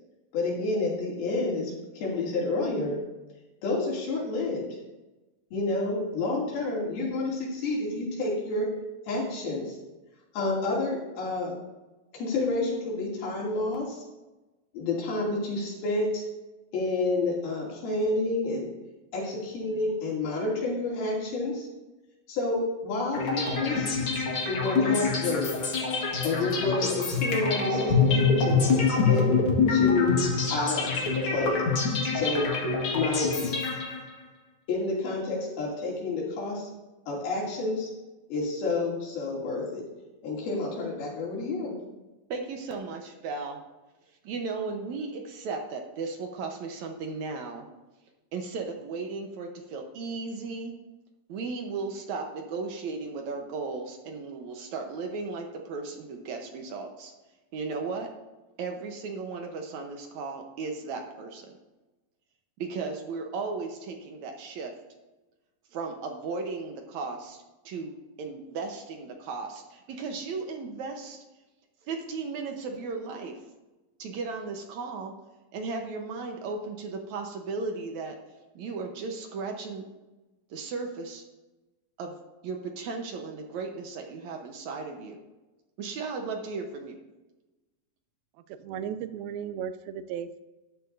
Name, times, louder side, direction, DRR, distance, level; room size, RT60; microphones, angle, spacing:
voice 1, 0.3-3.0 3.6-4.6 5.5-8.7 9.1-9.8 10.3-11.6 12.1-14.0 14.7-16.2 16.7-18.7 19.1-21.7 22.3-24.0 24.5-25.5 26.2-29.3 29.7-30.9 31.2-31.7 32.1-32.5 32.9-33.3 34.7-36.7 37.1-37.9 38.3-39.8 40.2-41.7, left 2 dB, 80° left, -4 dB, 4.7 m, -29 dB
sound 1, 23.1-34.2, left 4 dB, 45° left, 2.0 m, -25 dB
voice 2, 42.3-43.6 44.2-47.7 48.3-50.7 51.3-57.1 57.5-58.1 58.6-61.6 62.6-64.7 65.7-67.9 68.2-71.2 71.8-73.3 74.0-75.1 75.5-78.2 78.6-79.8 80.5-81.2 82.0-82.1 82.4-85.2 85.8-87.0, right 4 dB, 70° right, 3 dB, 1.9 m, -35 dB
voice 3, 88.6-90.4, right 8 dB, 85° right, 13 dB, 2.4 m, -35 dB
12.5 x 11.5 x 2.7 m, 1.1 s
omnidirectional pair, 4.3 m